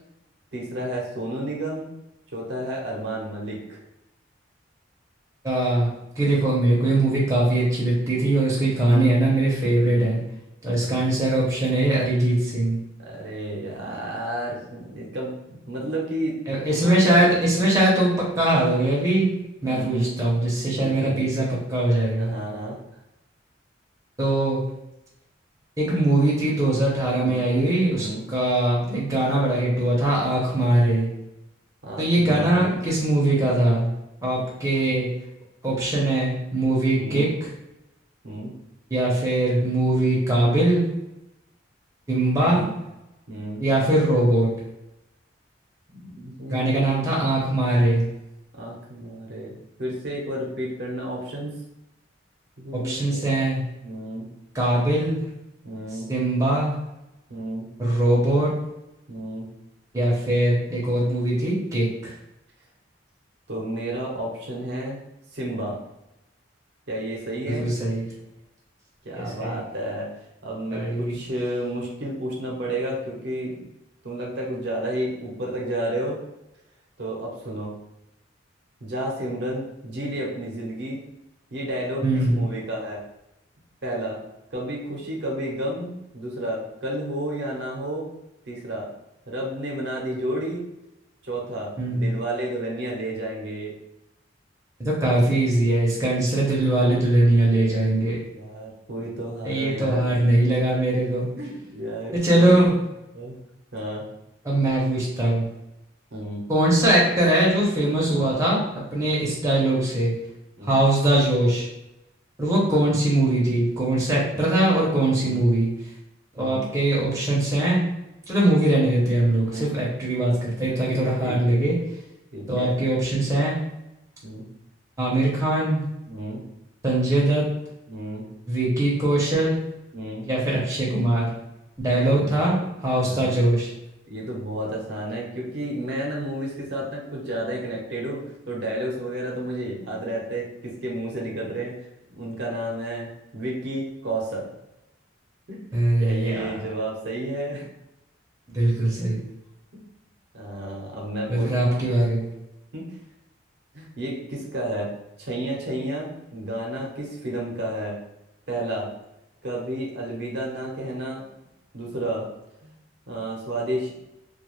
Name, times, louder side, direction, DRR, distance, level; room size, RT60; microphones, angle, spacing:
voice 1, 0.5-1.9 2.3-3.8 8.8-9.0 9.8-10.1 10.7-11.1 13.0-17.2 19.6-20.2 20.8-21.4 22.2-22.8 27.2-27.4 27.9-28.2 30.5-30.7 31.8-32.7 37.0-37.3 38.2-38.5 42.4-42.7 43.3-43.6 45.9-46.8 48.5-51.5 52.6-53.3 53.8-54.3 55.6-56.1 57.3-57.7 59.1-59.5 63.5-65.0 65.3-65.8 66.9-67.7 69.0-70.1 70.4-73.6 74.0-76.2 77.0-77.7 78.8-81.0 81.5-82.0 82.3-83.0 83.8-84.2 84.5-88.1 88.5-88.9 89.3-90.6 91.2-93.7 97.7-97.9 98.3-100.1 100.6-100.8 101.4-102.7 103.1-103.4 103.7-104.0 106.1-106.4 110.6-110.7 114.3-114.5 115.2-115.5 116.4-116.6 119.4-119.6 121.2-121.6 122.3-122.8 124.2-124.4 126.1-126.4 127.9-128.3 129.9-130.3 131.9-132.6 133.0-133.5 134.1-141.7 142.2-144.5 145.5-145.6 146.0-147.7 150.3-151.8 152.7-152.9 153.7-154.9 155.2-158.0 158.5-158.9 159.4-161.2 161.7-162.2 162.6-162.7 163.1-163.9, right 1 dB, 60° right, -2 dB, 0.6 m, -31 dB
voice 2, 5.4-5.9 6.2-10.2 10.6-12.8 16.5-19.4 19.6-22.3 24.2-24.6 25.8-31.1 32.0-33.9 34.2-35.1 35.6-37.5 38.9-40.9 42.1-42.7 43.6-44.5 46.5-48.1 52.7-53.6 54.5-55.2 56.1-56.8 57.8-58.5 59.9-62.1 67.5-68.0 69.1-69.6 70.7-71.2 82.0-82.5 91.8-92.1 94.8-98.2 99.4-101.3 102.1-102.7 104.4-105.5 106.5-110.1 110.6-111.7 112.4-115.7 116.3-117.8 118.3-121.8 122.5-123.6 125.0-125.8 126.8-127.5 128.5-129.6 130.2-131.3 131.8-132.6 132.8-133.7 145.7-146.6 148.5-149.2 151.3-152.3, right 1 dB, 15° right, -5 dB, 0.6 m, -21 dB
2.3 x 2.2 x 3.0 m, 0.89 s
head